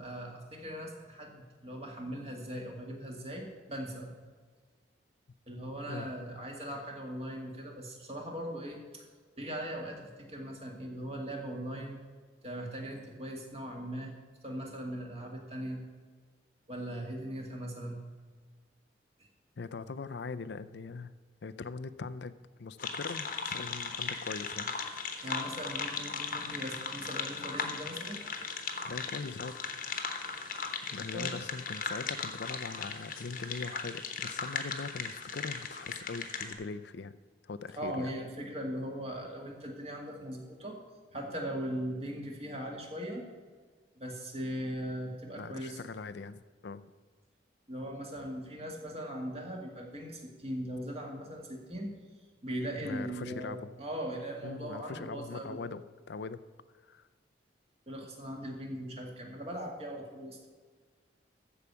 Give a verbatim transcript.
فافتكر انا حد اللي هو بحملها ازاي او بجيبها ازاي بنسى، اللي هو انا عايز العب حاجه اونلاين وكده. بس بصراحه برضه ايه، بيجي عليا اوقات افتكر مثلا ايه اللي هو اللعبه اونلاين بتبقى محتاجه انت كويس نوعا ما اكتر مثلا من الالعاب التانيه، ولا ايه دنيتها مثلا؟ هي تعتبر عادي لأن هي يعني طالما النت عندك مستقر فعندك كويس يعني. يعني مثلا ممكن ممكن يوصل للطريقه ده مثلا. ده كويس عادي. ده طب زمان أصلا كنت ساعتها كنت بلعب على اتنين جنيه وحاجة، بس أهم حاجة إن هو كان مستقر ومكنتش حاسس أوي بديلي فيه يعني، هو تأخير اه، يعني. هي الفكره اللي هو لو انت الدنيا عندك مظبوطه حتى لو البنج فيها عالي شويه بس آه، بتبقى لا كويسه. تشتغل عادي يعني اه. اللي هو مثلا في ناس مثلا عندها بيبقى البنج ستين، لو زاد عن مثلا ستين بيلاقي ما ال يعرفوش يلعبوا. اه يلاقي مم، ما الموضوع يعرفوش عنده يلعبوا، باظ هما قوي. اتعودوا اتعودوا. يقول لك اصل انا عندي البنج مش عارف كام، انا بلعب بيه على طول يا اسطى.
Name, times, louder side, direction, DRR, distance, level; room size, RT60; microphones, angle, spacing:
voice 1, 0.0-4.1 5.5-9.0 9.4-12.0 12.4-14.1 14.4-15.8 16.7-18.0 25.2-28.2 31.1-31.3 37.8-40.8 41.1-43.3 44.0-45.8 47.7-51.9 52.4-55.6 57.9-60.5, equal, 35° right, 0 dB, 2.1 m, -39 dB
voice 2, 19.6-21.1 21.4-22.3 22.6-24.7 28.9-29.6 30.9-37.1 37.4-38.1 45.4-46.8 52.8-53.7 54.4-56.4 56.8-57.1, left 4 dB, 70° left, 13 dB, 0.5 m, -41 dB
drip coffee, 22.8-36.5, left 5 dB, 45° left, 1.1 m, -37 dB
14.0 x 4.9 x 6.9 m, 1.5 s
head